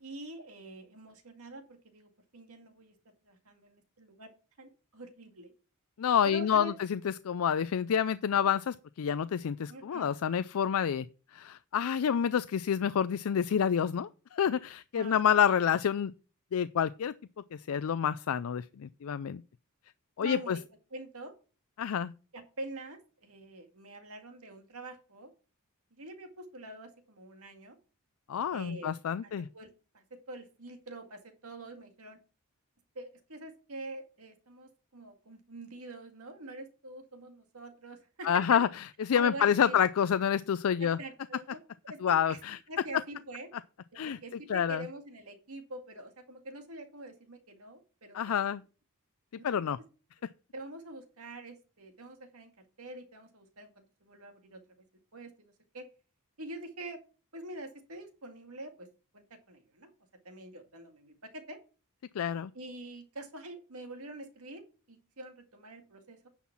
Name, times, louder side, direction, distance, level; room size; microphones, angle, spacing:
voice 1, 0.0-2.9 3.2-4.3 4.6-5.5 6.2-6.8 9.7-10.1 14.9-15.2 20.2-20.6 20.9-21.3 22.3-25.3 25.9-27.8 28.5-28.9 29.2-32.2 33.0-38.6 39.1-39.8 40.8-42.4 42.7-43.5 43.9-48.2 49.3-49.9 50.5-54.6 55.1-55.9 56.4-57.0 57.3-58.9 59.1-59.9 60.2-61.6 62.5-64.6 64.9-66.3, right 2 dB, 75° right, 2.1 m, -45 dB
voice 2, 6.0-11.1 11.3-16.1 16.5-17.1 17.5-19.4 20.2-20.6 21.8-22.1 28.3-29.5 38.2-41.0 42.0-42.6 44.0-44.2 44.5-44.9 48.1-48.6 49.3-49.8 62.1-62.5, left 8 dB, 70° left, 0.4 m, -28 dB
10.0 x 5.7 x 5.9 m
head